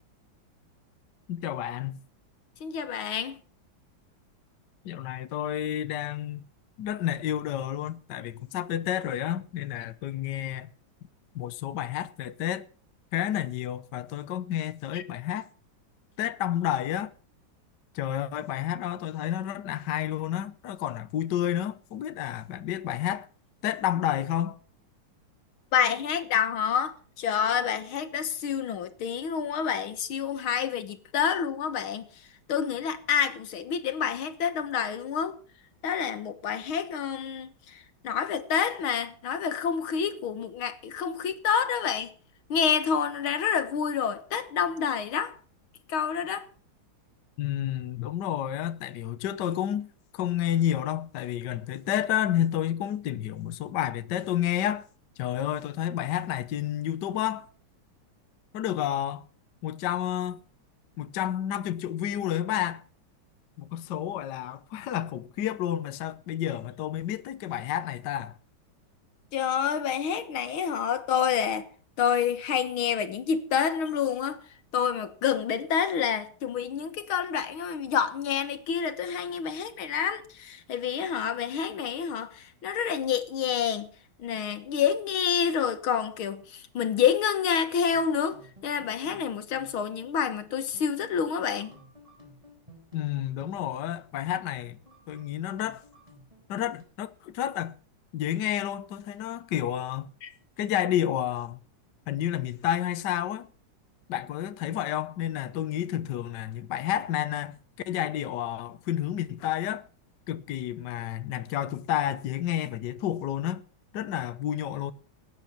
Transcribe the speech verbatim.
Chào bạn, Xin chào bạn. dạo này tôi đang rất là yêu đời luôn, tại vì cũng sắp tới Tết rồi á, nên là tôi nghe một số bài hát về Tết khá là nhiều và tôi có nghe tới bài hát Tết đong đầy á. Trời ơi, bài hát đó tôi thấy nó rất là hay luôn á, nó còn là vui tươi nữa. Không biết là bạn biết bài hát Tết đong đầy không? Bài hát đó hả? Trời ơi, bài hát đó siêu nổi tiếng luôn á bạn, siêu hay về dịp Tết luôn á bạn. Tôi nghĩ là ai cũng sẽ biết đến bài hát Tết Đông Đầy luôn á. Đó là một bài hát um, nói về Tết mà, nói về không khí của một ngày, không khí Tết đó bạn. Nghe thôi nó đã rất là vui rồi, Tết Đông Đầy đó. Cái câu đó đó. Ừm, đúng rồi á, tại vì hồi trước tôi cũng không nghe nhiều đâu, tại vì gần tới Tết á, nên tôi cũng tìm hiểu một số bài về Tết tôi nghe á. Trời ơi, tôi thấy bài hát này trên YouTube á, nó được uh, một trăm uh, một trăm năm mươi triệu view rồi các bạn, một con số gọi là quá là khủng khiếp luôn. Mà sao bây giờ mà tôi mới biết tới cái bài hát này ta? Trời ơi, bài hát này họ tôi là tôi hay nghe vào những dịp Tết lắm luôn á. Tôi mà gần đến Tết là chuẩn bị những cái công đoạn mà dọn nhà này kia là tôi hay nghe bài hát này lắm. Tại vì họ bài hát này họ nó rất là nhẹ nhàng nè, dễ nghe rồi còn kiểu mình dễ ngân nga theo nữa. Nên là bài hát này một trong số những bài mà tôi siêu thích luôn á bạn. Ừ, đúng rồi á, bài hát này tôi nghĩ nó rất nó rất nó rất là dễ nghe luôn. Tôi thấy nó kiểu ờ, cái giai điệu ờ, hình như là miền Tây hay sao á, bạn có thấy vậy không? Nên là tôi nghĩ thường thường là những bài hát mang à, cái giai điệu ờ, khuynh hướng miền Tây á, cực kỳ mà làm cho chúng ta dễ nghe và dễ thuộc luôn á, rất là vui nhộn luôn.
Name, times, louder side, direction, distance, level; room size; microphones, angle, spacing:
voice 1, 1.3-2.0 4.8-6.4 6.8-10.7 11.3-12.6 13.1-15.5 16.2-17.1 17.9-23.3 23.6-24.6 47.4-49.9 50.1-54.9 55.2-57.5 58.5-59.3 59.6-60.4 61.0-62.8 63.6-68.3 92.9-94.8 95.1-95.8 96.5-97.8 98.1-100.1 100.6-101.6 102.1-103.5 104.1-107.6 107.9-109.9 110.3-113.6 113.9-114.9, left 11 dB, 65° left, 1.4 m, -30 dB
voice 2, 2.6-3.4 14.9-15.0 25.7-35.4 35.8-42.1 42.5-45.4 45.9-46.5 69.3-71.7 72.0-74.4 74.7-83.9 84.2-91.7 100.2-100.3, left 7 dB, 90° left, 2.2 m, -28 dB
sound 1, 87.9-96.9, equal, 15° right, 4.8 m, -55 dB
18.5 x 9.2 x 5.8 m
omnidirectional pair, 2.2 m